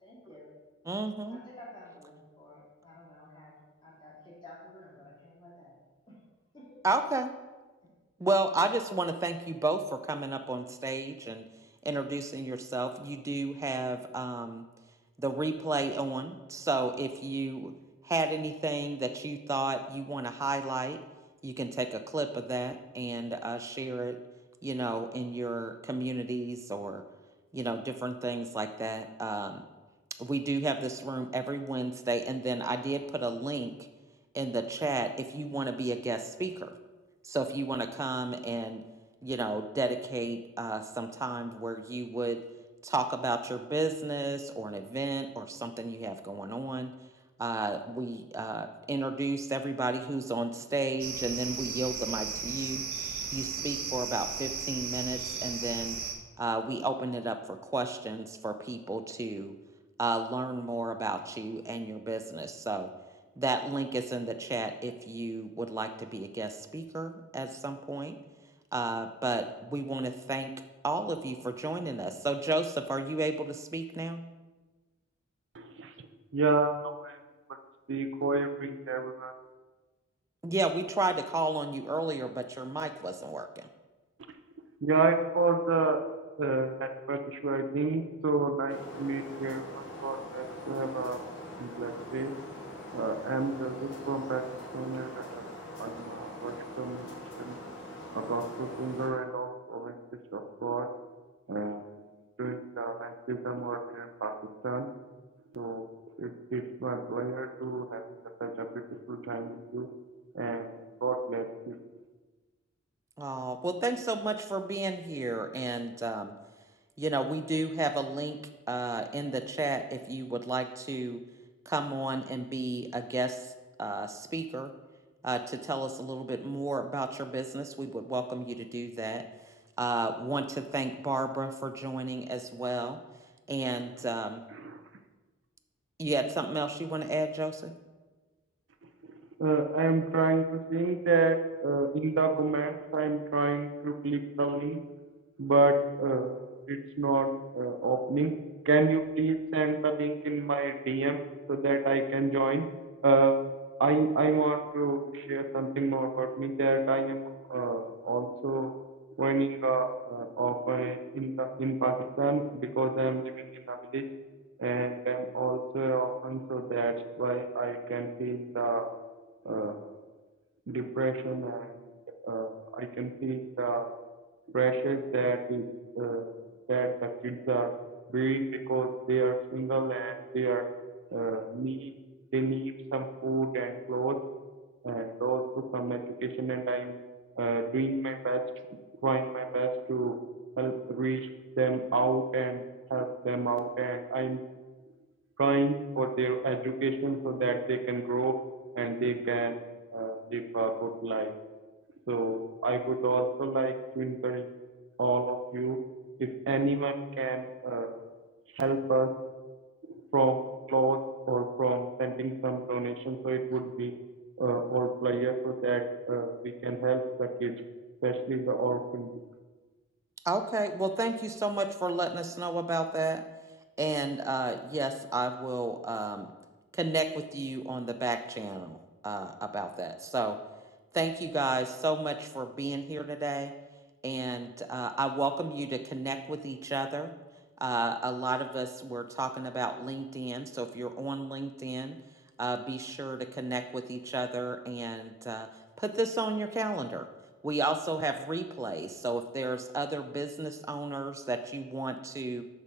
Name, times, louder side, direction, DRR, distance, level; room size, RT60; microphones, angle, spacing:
voice 1, 0.0-0.5 1.3-3.5 3.8-5.7 6.5-6.6, left 1 dB, 25° left, -5 dB, 2.1 m, -51 dB
voice 2, 0.8-1.4 6.8-7.3 8.2-11.5 11.8-14.6 15.2-17.7 18.0-21.0 21.4-24.2 24.6-27.0 27.5-29.6 30.2-33.7 34.3-36.8 37.2-38.8 39.2-42.4 42.8-46.9 47.4-56.0 56.4-59.5 60.0-62.9 63.4-68.1 68.7-70.5 70.8-74.2 80.4-83.7 113.2-116.3 117.0-118.4 118.7-121.2 121.7-123.5 123.8-124.7 125.2-129.2 129.8-133.0 133.5-134.4 136.0-137.7 220.2-223.2 223.8-226.3 226.7-228.8 229.0-230.4 230.9-233.5 234.0-237.1 237.6-242.0 242.4-245.5 245.8-247.1 247.4-252.4, right 2 dB, 15° right, 9 dB, 0.4 m, -33 dB
sound 1, 51.0-56.1, right 6 dB, 50° right, 0.9 m, -35 dB
voice 3, 75.6-76.1 76.3-77.2 77.9-79.3 84.8-86.0 86.4-91.2 91.6-92.3 92.9-94.4 94.7-95.5 95.8-97.1 97.4-97.6 98.1-100.0 100.3-100.9 101.5-102.0 102.4-104.3 104.6-104.9 105.5-105.8 106.2-108.0 108.4-108.7 109.1-109.9 110.3-111.8 134.6-134.8 139.4-144.8 145.4-148.3 148.7-151.2 151.5-152.7 153.0-153.5 153.8-158.7 159.2-164.0 164.6-168.9 169.4-169.9 170.7-171.8 172.2-173.9 174.5-175.7 176.0-176.3 176.7-177.7 178.1-180.6 181.1-181.9 182.3-184.2 184.8-187.0 187.4-188.4 189.0-190.2 190.6-191.3 191.6-192.6 192.9-194.4 195.4-198.3 198.7-199.6 199.9-201.3 202.1-204.5 205.0-205.8 206.2-208.1 208.6-209.1 210.0-211.0 211.3-213.9 214.4-217.6 218.0-219.1, right 3 dB, 70° right, 8 dB, 0.6 m, -29 dB
sound 2, 88.7-99.1, left 1 dB, 65° left, 1.4 m, -43 dB
6.5 x 5.4 x 4.8 m, 1.3 s
head